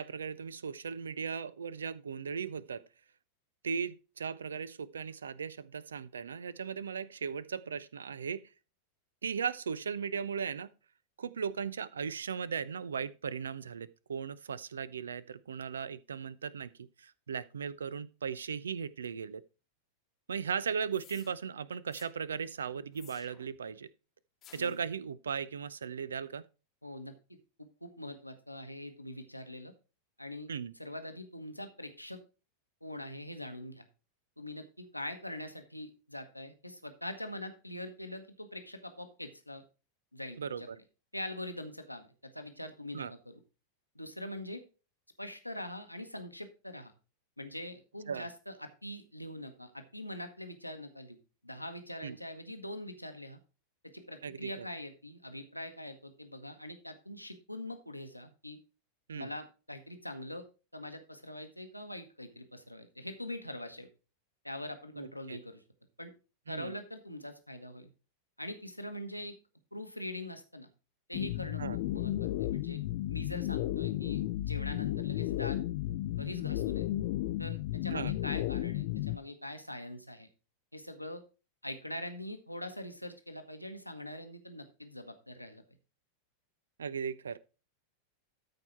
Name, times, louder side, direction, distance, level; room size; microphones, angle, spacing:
voice 1, 0.0-2.8 3.6-8.4 9.2-10.7 11.2-19.4 20.3-23.9 24.5-26.4 30.5-30.7 40.4-40.8 42.9-43.1 48.1-48.3 52.0-52.2 54.2-54.7 59.1-59.3 65.0-65.4 66.5-66.7 71.6-71.8 77.9-78.1 86.8-87.4, right 6 dB, 70° right, 0.5 m, -37 dB
sound 1, 20.9-21.3 21.9-22.1 22.9-23.6 24.4-24.8, left 10 dB, 30° left, 1.0 m, -56 dB
voice 2, 26.8-27.1 27.6-29.7 30.2-30.5 30.7-32.2 32.8-33.8 34.4-39.6 40.1-40.7 41.1-43.4 43.9-44.6 45.2-46.9 47.4-51.2 51.4-53.4 53.8-58.6 59.1-60.4 60.7-63.9 64.4-65.6 66.0-66.1 66.5-67.9 68.4-69.3 69.7-70.7 71.1-72.8 73.1-75.6 76.2-76.9 77.4-80.3 80.7-81.2 81.6-85.6, left 1 dB, 90° left, 1.1 m, -43 dB
sound 2, 71.1-79.2, left 14 dB, 50° left, 0.4 m, -33 dB
13.5 x 4.8 x 4.4 m
figure-of-eight pair, 90°, 0 cm